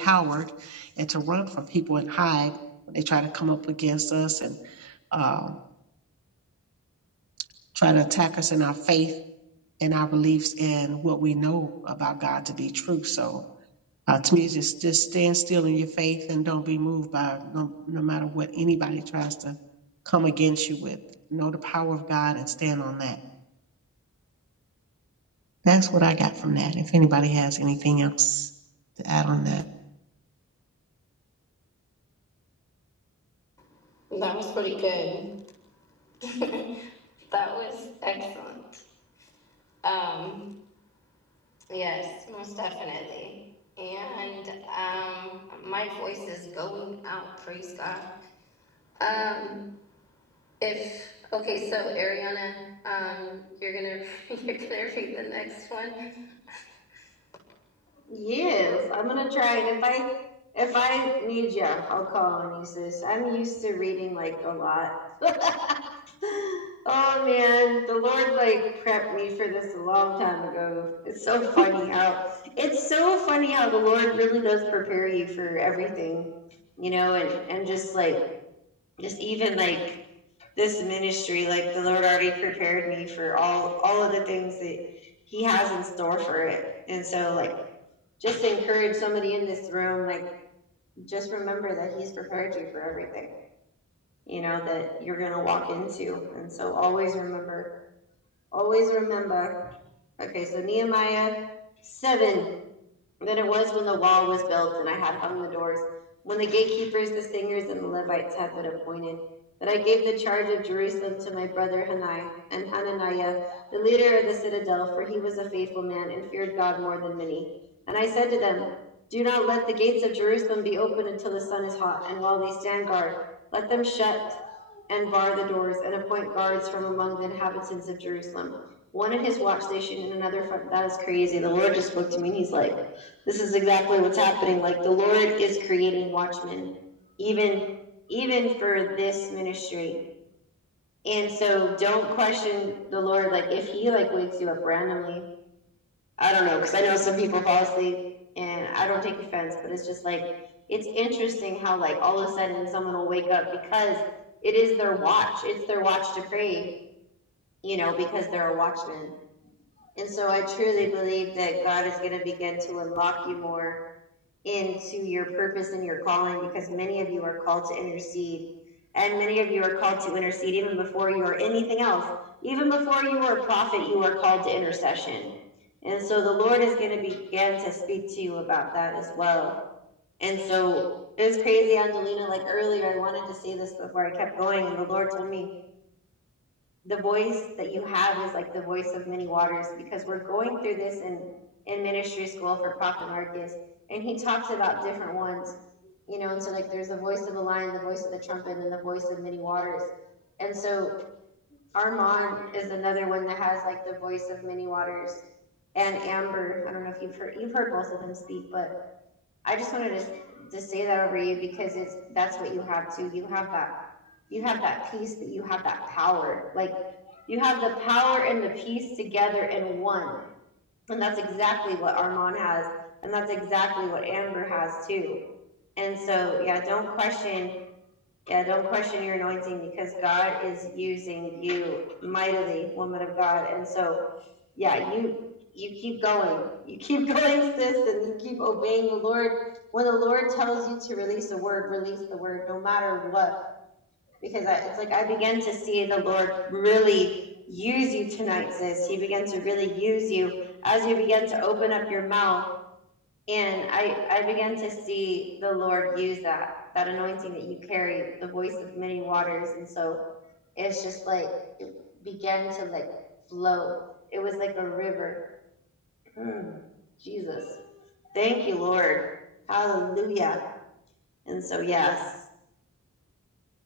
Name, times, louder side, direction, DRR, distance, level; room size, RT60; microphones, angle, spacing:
voice 1, 0.0-2.6 2.9-5.6 7.7-9.1 9.8-13.4 14.1-19.5 20.1-21.0 21.3-23.2 25.6-28.5 29.0-29.7 71.6-71.7, right 4 dB, 85° right, 10 dB, 1.6 m, -24 dB
voice 2, 34.1-35.3 36.2-36.9 37.3-38.8 39.8-40.4 41.7-43.3 43.8-48.1 49.0-49.6 50.6-52.6 52.8-56.2 56.5-57.0 58.6-58.8, left 2 dB, 15° left, 1 dB, 7.6 m, -32 dB
voice 3, 58.1-60.0 60.5-64.9 65.2-65.8 66.2-72.2 72.6-76.3 76.8-78.2 79.0-79.9 80.6-84.8 85.3-87.5 88.2-90.2 91.0-93.3 94.3-97.6 98.5-99.5 100.2-101.3 102.0-102.5 103.2-105.8 106.2-109.1 109.6-117.4 117.9-118.7 119.1-123.1 123.5-124.6 124.9-128.5 128.9-132.7 132.9-136.7 137.2-137.6 138.1-139.9 141.0-145.2 146.2-148.0 148.4-150.2 150.7-153.5 153.7-154.0 154.4-156.7 157.6-159.1 160.0-163.8 164.4-168.4 168.9-172.0 172.4-175.3 175.8-179.5 180.2-180.9 181.2-185.5 186.8-191.2 191.7-193.5 193.9-195.4 196.1-199.8 200.4-200.9 201.7-205.1 205.7-208.7 209.4-211.9 212.1-213.7 214.3-216.7 217.1-220.2 220.9-222.6 223.0-225.2 225.8-227.5 228.3-234.0 234.6-235.1 235.6-239.3 239.7-243.3 244.3-247.1 247.4-250.3 250.6-252.4 253.3-256.5 256.7-260.0 260.6-261.3 261.6-261.7 262.0-262.9 263.3-263.7 264.1-265.2 266.2-266.6 267.0-267.7 268.1-269.0 269.5-270.4 271.3-272.0, left 2 dB, 30° left, 1 dB, 4.9 m, -26 dB
28.5 x 28.0 x 6.2 m, 0.78 s
head